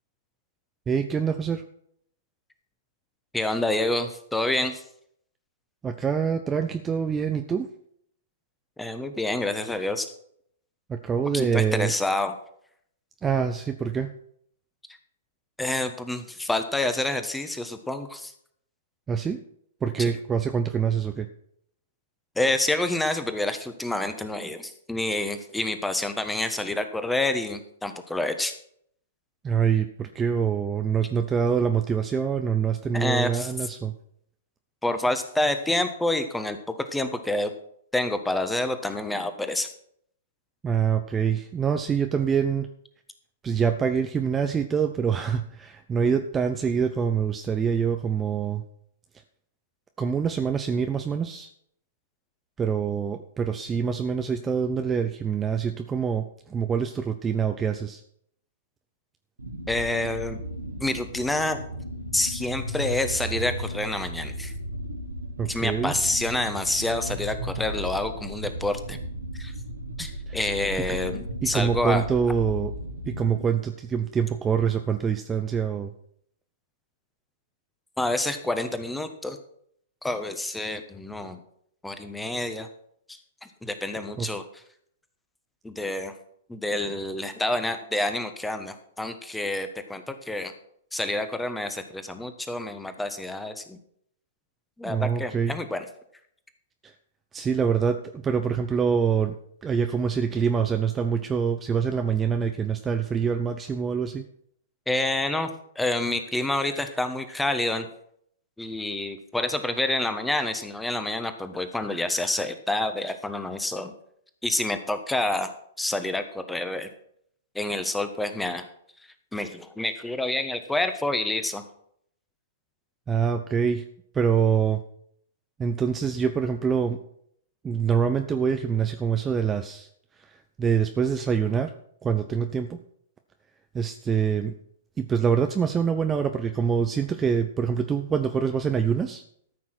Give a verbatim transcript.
Hey, ¿qué onda, José? ¿Qué onda, Diego? ¿Todo bien? Acá, tranqui, todo bien. ¿Y tú? Eh, muy bien, gracias a Dios. Un Acabo poquito de... estresado. Ah, sí, ¿por qué? Eh, por falta de hacer ejercicio, supongo. ¿Ah, sí? ¿Por qué? Sí. ¿Hace cuánto que no haces o qué? Eh, sí hago gimnasio, pero verás que últimamente no he ido. Ni, y mi pasión también es salir a correr y tampoco lo he hecho. Ay, ¿por qué? ¿O no, no te ha dado la motivación o no has tenido Eh, ganas o... por falta de tiempo y con el poco tiempo que tengo para hacerlo, también me ha dado pereza. Ah, ok. No, sí, yo también, pues ya pagué el gimnasio y todo, pero no he ido tan seguido como me gustaría. Yo como, como una semana sin ir más o menos. Pero, pero sí, más o menos he estado dándole al gimnasio. ¿Tú como, como cuál es tu rutina o qué haces? Eh, Mi rutina siempre es salir a correr en la mañana. Que Ok. me apasiona demasiado salir a correr, lo hago como un deporte. ¿Y, c- Eh, y como salgo a, cuánto, y como cuánto ti- tiempo corres o cuánta distancia o... a veces cuarenta minutos, a veces no, hora y media. Depende o- mucho de, del estado de, na- de ánimo que anda. Aunque te cuento que salir a correr me desestresa mucho, me mata ansiedades y la verdad ok. que es muy bueno. Sí, la verdad, pero por ejemplo, allá cómo es el clima, o sea, no está mucho, si vas en la mañana en el que no está el frío al máximo o algo así. Eh, no, eh, mi clima ahorita está muy cálido y por eso prefiero ir en la mañana y si no voy en la mañana pues voy cuando ya se hace tarde, ya cuando no hay sol. Y si me toca salir a correr eh, en el sol pues me, me, me cubro bien el cuerpo y listo. Ah, ok, pero entonces yo, por ejemplo, normalmente voy al gimnasio como eso de las, de después de desayunar, cuando tengo tiempo. Este, y pues la verdad se me hace una buena hora porque como siento que, por ejemplo, tú cuando corres vas en ayunas.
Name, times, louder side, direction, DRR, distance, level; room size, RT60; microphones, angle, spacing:
voice 1, 0.9-1.6 5.8-7.7 10.9-11.9 13.2-14.1 19.1-19.4 19.8-21.3 29.4-33.9 40.6-42.7 43.4-48.6 50.0-51.5 52.6-58.0 65.4-65.9 70.3-70.4 70.9-71.0 71.5-72.7 73.1-75.9 84.2-84.3 94.8-95.5 96.8-96.9 97.3-99.3 99.6-104.2 123.1-123.8 124.1-124.8 125.6-127.0 127.6-129.9 130.6-131.7 132.0-132.8 133.7-134.5 135.0-139.2, right 6 dB, 15° right, 6 dB, 0.7 m, -25 dB
voice 2, 3.3-4.8 8.8-10.1 11.3-12.3 15.6-18.3 20.0-20.1 22.4-28.5 32.9-33.7 34.8-36.6 36.9-37.5 37.9-39.7 59.7-60.4 60.8-61.6 62.1-64.5 65.5-69.0 69.3-69.5 70.0-72.0 78.0-79.4 80.0-81.4 81.8-82.7 83.1-83.2 83.6-84.6 85.6-86.1 86.5-90.5 90.9-93.8 94.8-95.9 104.9-105.5 105.7-107.9 108.6-113.9 114.4-115.5 115.8-116.9 117.5-118.7 119.3-121.6, left 2 dB, 5° left, 8 dB, 1.2 m, -28 dB
sound 1, 59.4-73.5, equal, 85° right, 2.0 m, -35 dB
13.5 x 6.1 x 6.0 m, 0.68 s
figure-of-eight pair, 110°, 0 cm